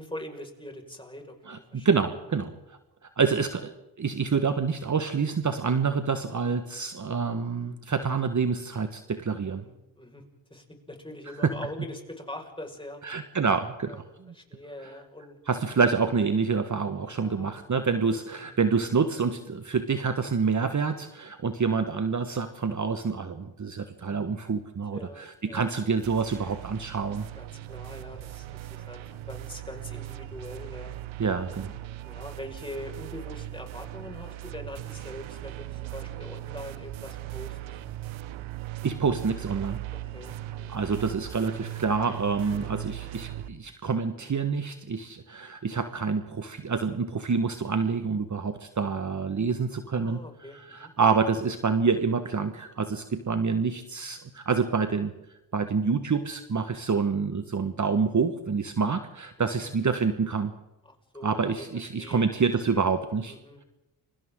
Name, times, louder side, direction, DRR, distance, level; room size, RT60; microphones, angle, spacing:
voice 1, 0.0-1.9 9.5-10.2 10.5-13.0 13.9-14.0 14.3-15.4 17.1-17.5 17.8-18.0 18.3-18.6 24.9-25.6 27.4-31.0 32.0-37.8 40.0-40.8 42.5-42.9 50.0-50.9 59.6-59.7 60.9-62.3 62.7-62.8 63.3-63.6, left 1 dB, 10° left, 2 dB, 5.3 m, -43 dB
voice 2, 1.5-2.5 3.2-3.7 4.0-9.6 11.4-11.5 13.0-14.3 15.5-27.3 31.2-31.8 38.8-39.8 40.7-50.2 50.5-55.1 55.5-60.5 61.2-63.3, right 5 dB, 40° right, 8 dB, 1.4 m, -27 dB
sound 1, 26.0-43.5, right 14 dB, 85° right, 1.0 m, -39 dB
29.5 x 24.0 x 3.8 m, 0.94 s
supercardioid pair, 55°, 46 cm